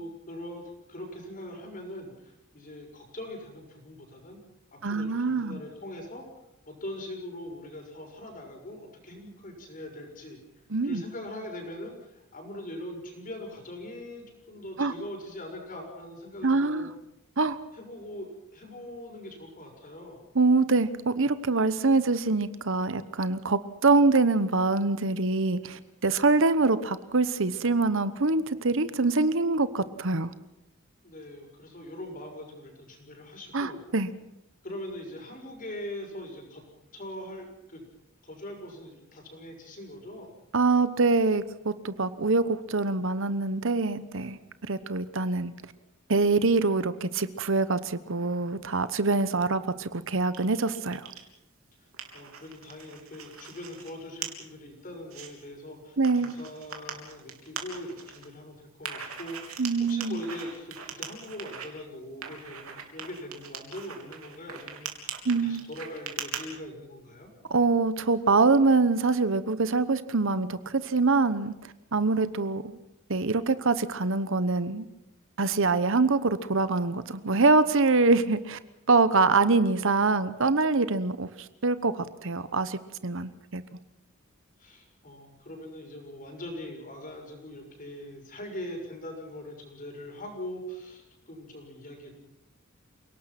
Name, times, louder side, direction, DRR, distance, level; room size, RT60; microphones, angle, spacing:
voice 1, 0.0-4.4 4.7-6.2 6.7-10.4 10.8-16.9 17.7-18.3 18.5-20.2 31.0-33.8 34.6-36.6 36.9-37.8 38.2-40.3 52.1-64.9 65.3-67.3 84.6-92.1, left 1 dB, 40° left, 2 dB, 6.3 m, -41 dB
voice 2, 4.8-5.6 10.7-11.0 14.8-14.9 16.4-16.9 17.4-17.6 20.3-30.3 33.5-34.1 40.5-45.5 46.1-51.1 56.0-56.3 59.6-60.2 65.2-65.6 67.5-71.5 71.9-72.8 73.1-74.9 75.4-78.6 78.9-83.6, right 3 dB, 60° right, 13 dB, 1.0 m, -24 dB
sound 1, 50.3-51.2 51.7-53.9 54.2-54.3 54.8-55.3 56.0-58.2 58.8-61.6 62.2-66.4, right 8 dB, 85° right, 3.5 m, -40 dB
29.0 x 18.5 x 6.0 m, 0.85 s
head